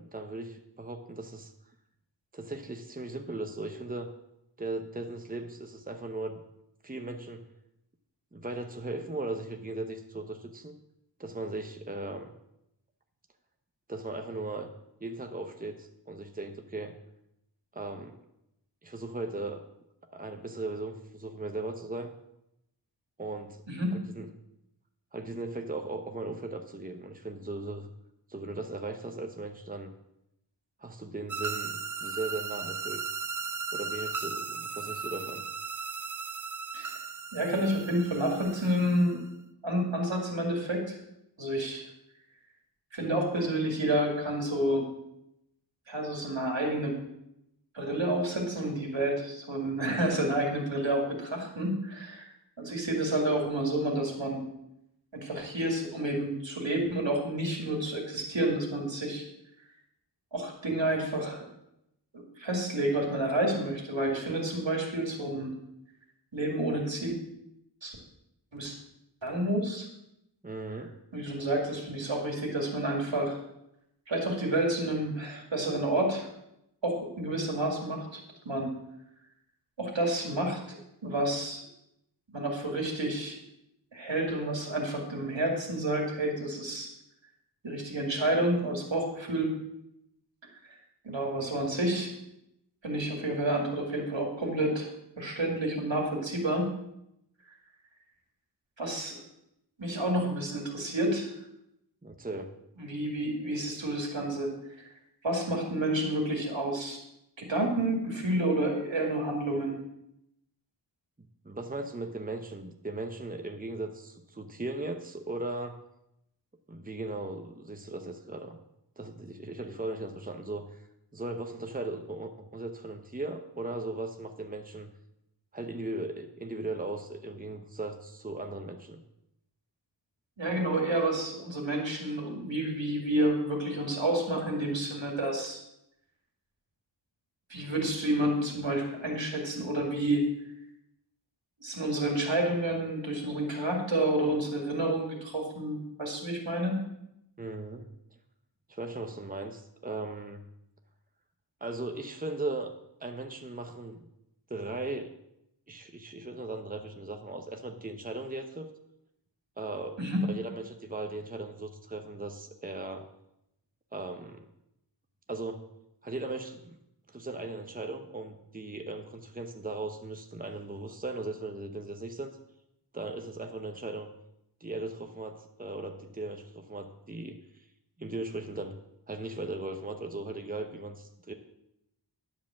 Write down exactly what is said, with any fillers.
Dann würde ich behaupten, dass es tatsächlich ziemlich simpel ist. So, ich finde, der, der Sinn des Lebens ist es einfach nur, vielen Menschen weiter zu helfen oder sich gegenseitig zu unterstützen, dass man sich, ähm, dass man einfach nur jeden Tag aufsteht und sich denkt, okay, ähm, ich versuche heute eine bessere Version so von mir selber zu sein und halt Mhm. diesen, halt diesen Effekt auch auf, auf mein Umfeld abzugeben. Und ich finde, so, so, so wenn du das erreicht hast als Mensch, dann hast du den Sinn sehr, sehr nah erfüllt. Oder wie hältst du, was hältst du davon? Ja, kann ich auf jeden Fall nachvollziehen, An Ansatz im Endeffekt. Also ich finde auch persönlich, jeder kann so, ja, so seine eigene Brille aufsetzen und die Welt so in seine eigene Brille auch betrachten. Also ich sehe das halt auch immer so, dass man einfach hier ist, um eben zu leben und auch nicht nur zu existieren, dass man sich auch Dinge einfach festlegt, was man erreichen möchte. Weil ich finde zum Beispiel so ein Leben ohne Ziel ein bisschen langlos. Mhm. Wie du schon sagtest, finde ich es auch wichtig, dass man einfach vielleicht auch die Welt zu einem besseren Ort auch in gewisser Maße macht, dass man auch das macht, was man auch für richtig hält und was einfach dem Herzen sagt, hey, das ist die richtige Entscheidung, oder das Bauchgefühl, genau, was so an sich, finde ich auf jeden Fall, die Antwort auf jeden Fall auch komplett verständlich und nachvollziehbar. Was mich auch noch ein bisschen interessiert, Erzähl. wie, wie, wie siehst du das Ganze? Was macht einen Menschen wirklich aus? Gedanken, Gefühle oder eher nur Handlungen? Was meinst du mit den Menschen? Den Menschen im Gegensatz zu, zu Tieren jetzt? Oder wie genau siehst du das jetzt gerade? Das, ich ich habe die Frage nicht ganz verstanden. So, soll was unterscheidet u- u- uns jetzt von einem Tier? Oder so was macht den Menschen halt individuell, individuell aus im Gegensatz zu anderen Menschen? Ja, genau, eher was unsere Menschen, wie, wie wir wirklich uns ausmachen, in dem Sinne, dass, wie würdest du jemanden zum Beispiel einschätzen oder wie sind unsere Entscheidungen durch unseren Charakter oder unsere Erinnerungen getroffen? Weißt du, wie ich meine? Mhm. Ich weiß schon, was du meinst. Ähm, also ich finde, ein Menschen machen drei, ich, ich, ich würde mal sagen, drei verschiedene Sachen aus. Erstmal die Entscheidung, die er trifft, äh, weil Mhm. jeder Mensch hat die Wahl, die Entscheidung so zu treffen, dass er, ähm, also hat jeder Mensch trifft seine eigene Entscheidung und die ähm, Konsequenzen daraus müssten einem bewusst sein. Und selbst wenn, sie- wenn sie das nicht sind, dann ist es einfach eine Entscheidung, die er getroffen hat, äh, oder die, die der Mensch getroffen hat, die ihm dementsprechend dann halt nicht weitergeholfen hat. Also halt egal, wie man es dreht.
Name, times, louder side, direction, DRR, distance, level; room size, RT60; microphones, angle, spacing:
voice 1, 0.0-1.5 2.3-4.1 4.6-6.4 6.8-7.4 8.3-10.8 11.2-12.3 13.9-14.7 15.0-17.0 17.7-18.2 18.8-19.6 20.1-22.1 23.2-23.6 24.1-24.3 25.1-27.9 28.3-29.9 30.8-33.1 33.7-35.5 70.4-70.9 102.0-102.5 111.4-115.8 116.7-118.6 119.0-120.8 121.1-124.9 125.5-129.0 147.4-147.9 148.7-150.5 151.6-152.7 153.0-154.1 154.5-155.2 155.7-158.7 159.6-163.1 163.9-164.5 165.3-165.6 166.0-166.8 167.1-172.4 172.9-174.1 174.6-177.6 178.0-178.8 179.1-181.3, right 2 dB, 20° right, 6 dB, 0.9 m, -38 dB
voice 2, 23.7-24.0 36.7-36.9 37.3-39.2 39.6-41.0 41.4-41.8 42.9-44.9 45.9-47.0 47.7-52.3 52.6-54.4 55.1-59.2 60.3-61.5 62.1-65.5 66.3-67.2 67.8-68.0 68.5-68.7 69.2-69.9 71.1-73.4 74.1-76.3 76.8-78.7 79.8-81.7 82.3-83.4 83.9-86.9 87.6-89.5 91.0-92.1 92.8-94.9 95.2-96.7 98.8-99.2 99.8-101.3 102.8-104.5 104.8-104.9 105.2-107.0 107.4-109.7 130.4-135.6 137.5-140.3 141.6-146.8 160.0-160.2, right 1 dB, 85° right, 0 dB, 2.1 m, -30 dB
sound 1, 31.3-39.3, right 5 dB, 45° right, 0.6 m, -37 dB
11.0 x 5.0 x 7.4 m, 0.82 s
wide cardioid pair, 40°, 44 cm